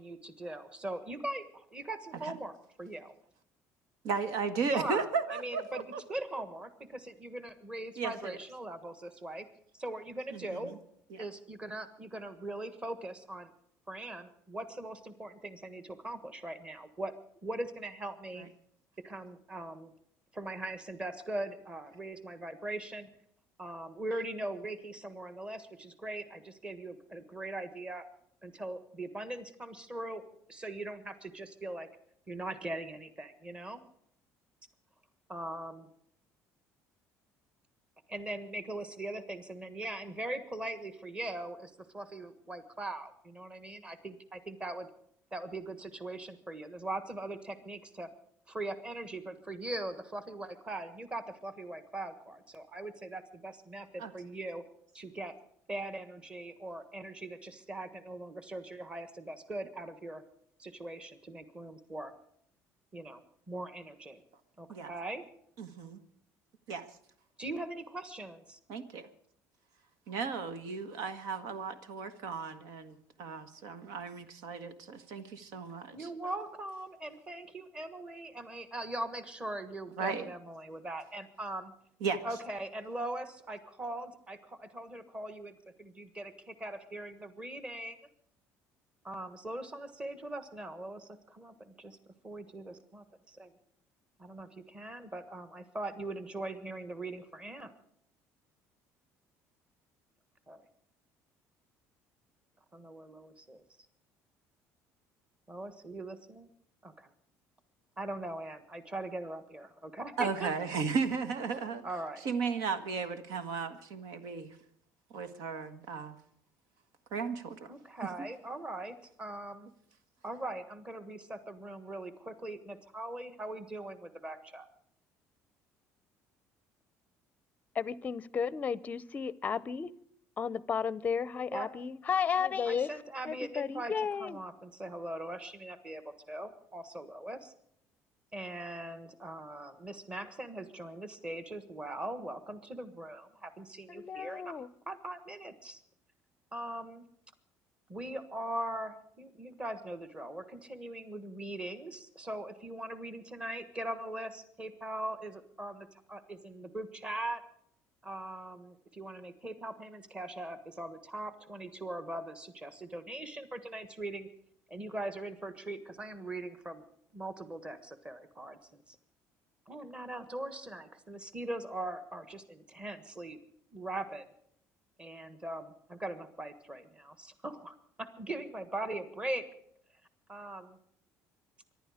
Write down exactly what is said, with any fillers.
you to do. So you got you got some homework for you. I, I do. Yeah, I mean, but it's good homework because it, you're going to raise yes, vibrational levels this way. So what you're going to do mm-hmm. yeah. is you're going to you're going to really focus on, Fran, what's the most important things I need to accomplish right now? What what is going to help me right. become um, for my highest and best good, uh, raise my vibration? Um, we already know Reiki somewhere on the list, which is great. I just gave you a, a great idea until the abundance comes through, so you don't have to just feel like you're not getting anything, you know? Um, and then make a list of the other things. And then, yeah, and very politely for you is the fluffy white cloud. You know what I mean? I think, I think that would, that would be a good situation for you. There's lots of other techniques to free up energy, but for you, the fluffy white cloud, and you got the fluffy white cloud card. So I would say that's the best method for you to get bad energy or energy that's just stagnant, no longer serves your highest and best good out of your situation, to make room for, you know, more energy. Okay. Yes. Mm-hmm. Yes. Do you have any questions? Thank you. No, you. I have a lot to work on, and uh, so I'm, I'm excited. So thank you so much. You're welcome, and thank you, Emily. Emily, uh, y'all make sure you right. get Emily with that. And um, yes. Okay. And Lois, I called. I call, I told her to call you because I figured you'd get a kick out of hearing the reading. Um, is Lois on the stage with us? No, Lois. Let's come up and just before we do this, come up and sing. I don't know if you can, but um, I thought you would enjoy hearing the reading for Anne. I don't know where Lois is. Lois, are you listening? Okay. I don't know, Anne. I try to get her up here, okay? Okay. All right. She may not be able to come up. She may be with her uh, grandchildren. Okay, all right. Um, all right, I'm going to reset the room really quickly. Natalie, how are we doing with the back chat? Everything's good, and I do see Abby on the bottom there. Hi, yeah. Abby. Hi, Abby. I sent Abby an invite to come up and say hello to us. She may not be able to. Also, Lois. And uh, Miss Maxon has joined the stage as well. Welcome to the room. Haven't seen you hello. here in about five minutes. Um, we are, you, you guys know the drill. We're continuing with readings. So if you want a reading tonight, get on the list. PayPal is on the uh, is in the group chat. Um, if you want to make PayPal payments, Cash App is on the top. twenty-two or above is suggested donation for tonight's reading. And you guys are in for a treat because I am reading from multiple decks of fairy cards since I am not outdoors tonight because the mosquitoes are, are just intensely rapid. And um, I've got enough bites right now, so I'm giving my body a break. Um,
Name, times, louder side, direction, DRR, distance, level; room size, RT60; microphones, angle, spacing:
voice 1, 0.0-3.1 4.6-9.5 9.7-10.7 11.2-13.5 13.9-17.1 17.4-18.5 19.0-19.9 20.3-23.1 23.6-28.1 28.4-30.2 30.5-31.9 32.3-33.8 35.3-35.9 38.1-44.9 45.3-48.1 48.5-54.6 54.9-55.3 55.7-60.2 60.6-62.1 62.9-63.2 63.5-64.2 64.6-65.2 67.4-68.6 75.9-81.7 82.2-88.0 89.0-92.0 92.2-93.5 94.2-97.7 100.5-100.6 102.7-103.6 105.5-106.5 106.8-107.1 108.0-110.5 111.8-112.2 117.7-119.7 120.2-124.7 131.5-131.7 132.6-133.9 134.2-137.5 138.3-144.6 144.9-145.8 146.5-147.0 147.9-157.4 158.0-164.3 164.7-166.8 167.1-169.0 169.7-173.4 173.7-174.2 175.0-179.5 180.3-180.8, right 1 dB, 15° right, 10 dB, 1.4 m, -41 dB
voice 2, 4.0-6.0 8.0-8.4 10.3-10.8 11.1-11.2 54.0-54.1 64.7-64.9 65.6-66.0 66.7-66.9 68.7-69.1 70.1-76.1 80.0-80.3 82.0-82.2 110.2-111.8 112.2-114.5 115.1-116.1 117.1-117.6, right 5 dB, 80° right, 11 dB, 1.6 m, -35 dB
voice 3, 127.7-129.9 130.4-132.9 133.2-134.4 143.9-144.7, left 6 dB, 25° left, 18 dB, 0.6 m, -33 dB
25.0 x 11.5 x 5.0 m, 0.67 s
cardioid pair, 145°, 6 cm